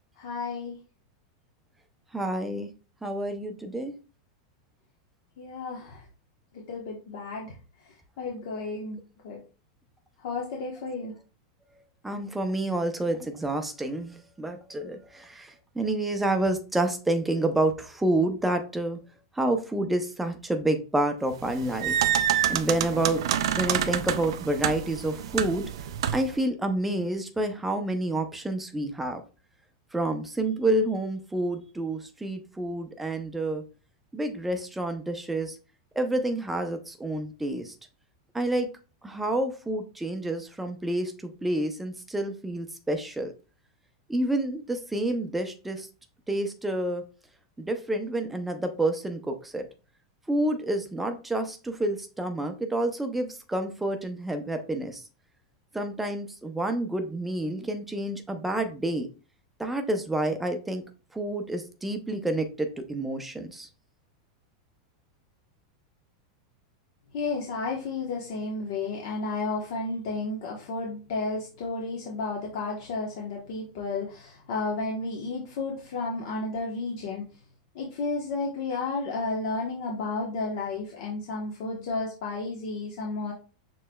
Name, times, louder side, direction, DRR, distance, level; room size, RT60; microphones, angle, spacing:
voice 1, 0.2-0.8 5.4-6.0 6.5-7.5 8.2-9.0 9.2-9.4 10.2-11.1 67.1-77.2 77.7-83.3, left 3 dB, 55° left, -1 dB, 1.0 m, -32 dB
voice 2, 2.1-2.7 3.0-4.0 12.0-19.0 19.4-22.0 22.5-23.2 23.5-25.7 26.1-29.2 29.9-33.6 34.1-35.6 36.0-37.7 38.3-38.7 39.0-43.3 44.1-45.9 46.3-47.0 47.6-49.6 50.3-55.0 55.7-59.1 59.6-60.8 61.1-63.7, right 1 dB, 5° right, 5 dB, 0.5 m, -29 dB
sound 1, 21.4-26.4, right 10 dB, 75° right, 0.4 m, -28 dB
6.4 x 3.1 x 2.3 m, 0.34 s
supercardioid pair, 160°, 3 cm